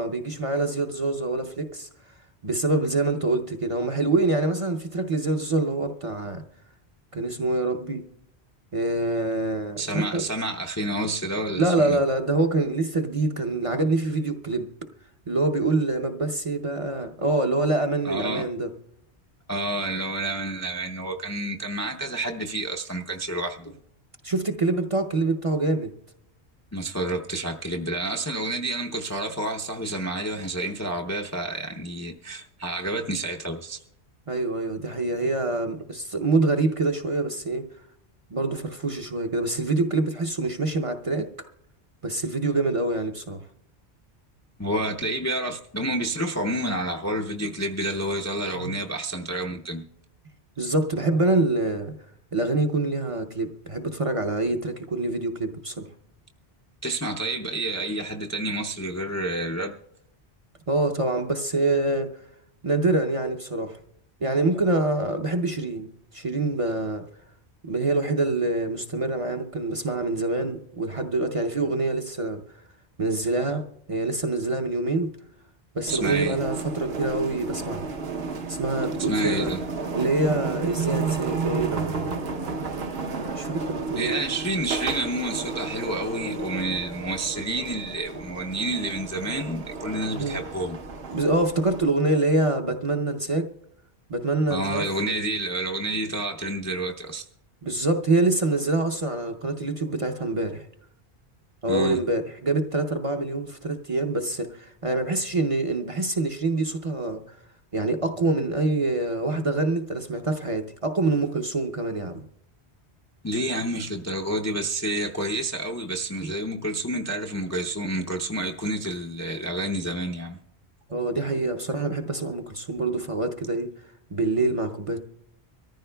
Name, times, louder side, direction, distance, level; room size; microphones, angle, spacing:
voice 1, 0.0-1.9 2.4-6.4 7.1-8.0 8.7-10.2 11.5-14.7 15.3-18.7 24.2-25.9 34.3-37.7 38.3-41.3 42.0-43.4 48.5-48.8 50.6-52.0 52.3-55.9 60.7-62.1 62.6-63.8 64.2-67.0 67.6-72.4 73.0-75.1 75.7-77.8 78.5-79.5 79.9-82.1 83.3-84.2 90.2-90.4 91.1-93.5 94.1-94.9 97.6-100.7 101.6-107.4 107.7-112.2 116.2-116.3 120.9-123.7 124.1-125.0, right 2 dB, 35° right, 0.6 m, -25 dB
voice 2, 9.8-12.0 18.0-18.5 19.5-23.7 26.7-33.8 44.6-49.8 56.8-59.8 75.9-76.4 79.1-79.6 83.9-90.8 94.5-97.3 101.7-102.0 113.2-120.4, right 1 dB, 20° left, 0.4 m, -29 dB
sound 1, 75.9-91.9, right 4 dB, 65° right, 1.0 m, -32 dB
24.0 x 14.0 x 2.2 m
omnidirectional pair, 1.1 m